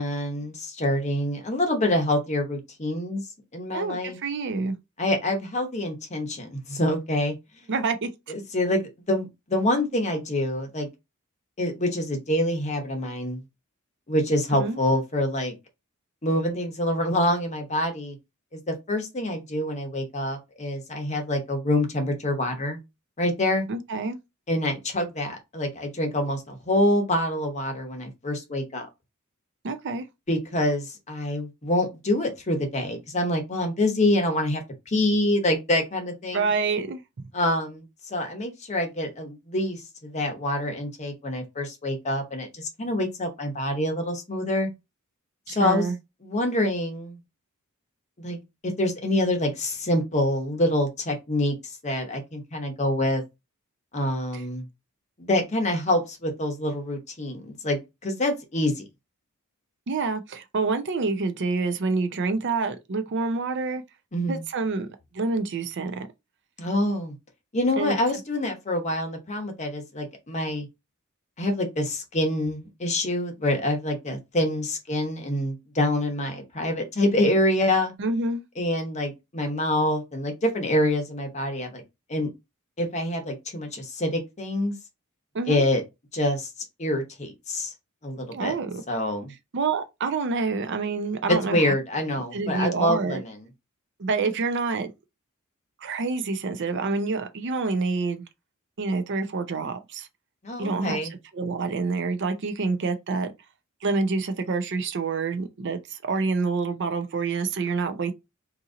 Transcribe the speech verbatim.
on starting a little bit of healthier routines in my Oh, good life. for you. I, I have healthy intentions, okay? Right. See, like the the one thing I do, like it, which is a daily habit of mine, which is Mhm. helpful for like moving things along in my body, is the first thing I do when I wake up is I have like a room temperature water right there. Okay. And I chug that. Like I drink almost a whole bottle of water when I first wake up Okay. because I won't do it through the day because I'm like, well, I'm busy. I don't want to have to pee, like that kind of thing. Right. Um, so I make sure I get at least that water intake when I first wake up, and it just kind of wakes up my body a little smoother. So I was Sure. wondering, like, if there's any other like simple little techniques that I can kind of go with, um, that kind of helps with those little routines, like, because that's easy. Yeah. Well, one thing you could do is when you drink that lukewarm water, put Hmm. some lemon juice in it. Oh, you know what? And I was to doing that for a while, and the problem with that is like my I have like this skin issue where I have like the thin skin and down in my private type of area Mhm. and like my mouth and like different areas of my body. I have like, and if I have like too much acidic things, Mhm. it just irritates a little bit. Oh. So Well, I don't know. I mean, I don't it's know how weird. I know, sensitive but I you love are, lemon. but if you're not crazy sensitive, I mean, you you only need, you know, three or four drops. You Oh, don't have okay. to put a lot in there. Like, you can get that lemon juice at the grocery store that's already in the little bottle for you, so you're not wasting.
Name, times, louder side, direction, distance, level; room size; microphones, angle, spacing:
voice 1, 0.0-3.2 3.5-4.2 5.0-7.3 8.3-10.9 11.6-13.4 14.1-15.6 16.2-18.2 18.5-22.8 23.2-23.7 24.5-28.9 30.3-36.5 37.3-44.7 45.5-45.9 46.2-47.2 48.2-48.4 48.6-53.2 53.9-54.7 55.2-58.8 64.1-64.4 66.6-67.1 67.5-70.7 71.4-77.9 78.6-81.8 82.1-82.3 82.8-84.8 85.5-85.8 86.1-86.5 86.8-87.7 88.0-88.6 88.9-89.3 91.3-93.4 100.4-101.1, left 1 dB, 35° left, 0.8 m, -26 dB
voice 2, 3.7-4.7 7.7-8.1 14.5-14.8 23.7-24.2 29.6-30.1 36.3-37.0 45.5-46.0 54.3-54.4 59.9-63.8 64.3-64.9 65.1-66.1 67.8-68.0 78.0-78.4 85.3-85.6 88.3-88.8 89.5-91.7 92.3-93.2 94.0-94.9 95.8-98.2 98.8-100.1 100.6-101.0 101.3-103.3 103.8-108.1, right 4 dB, 55° right, 0.5 m, -27 dB
2.8 x 2.6 x 3.7 m
head